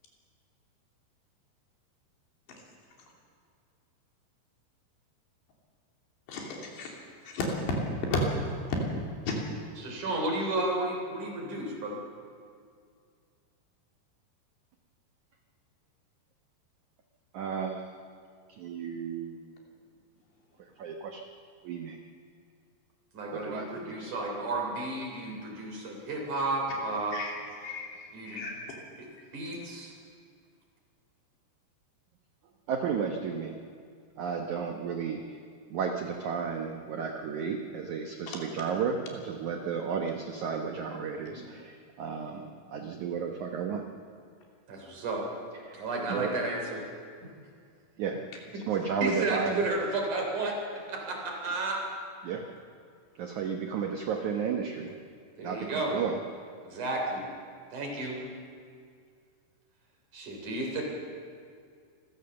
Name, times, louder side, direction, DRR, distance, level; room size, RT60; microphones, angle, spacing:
voice 1, 6.3-7.0 7.2-7.5 8.0-8.2 8.7-8.8 9.3-9.4 27.1-27.9 28.2-28.6, left 4 dB, 80° left, 0 dB, 5.2 m, -33 dB
voice 2, 9.8-12.0 23.1-27.2 28.1-28.5 29.0-29.9 44.7-45.3 45.7-46.9 48.5-48.6 49.0-51.8 55.4-55.9 56.6-57.3 57.7-58.2 60.1-60.8, right 2 dB, 50° right, 1 dB, 4.4 m, -32 dB
voice 3, 17.3-17.9 18.5-19.5 20.8-21.2 21.6-22.0 23.3-24.1 32.7-33.6 34.2-35.4 35.7-43.8 45.6-45.8 46.1-46.3 48.0-49.6 52.2-52.5 53.2-54.9 55.4-56.2, right 6 dB, 75° right, 4 dB, 1.7 m, -33 dB
26.0 x 15.0 x 6.9 m, 2.2 s
omnidirectional pair, 5.0 m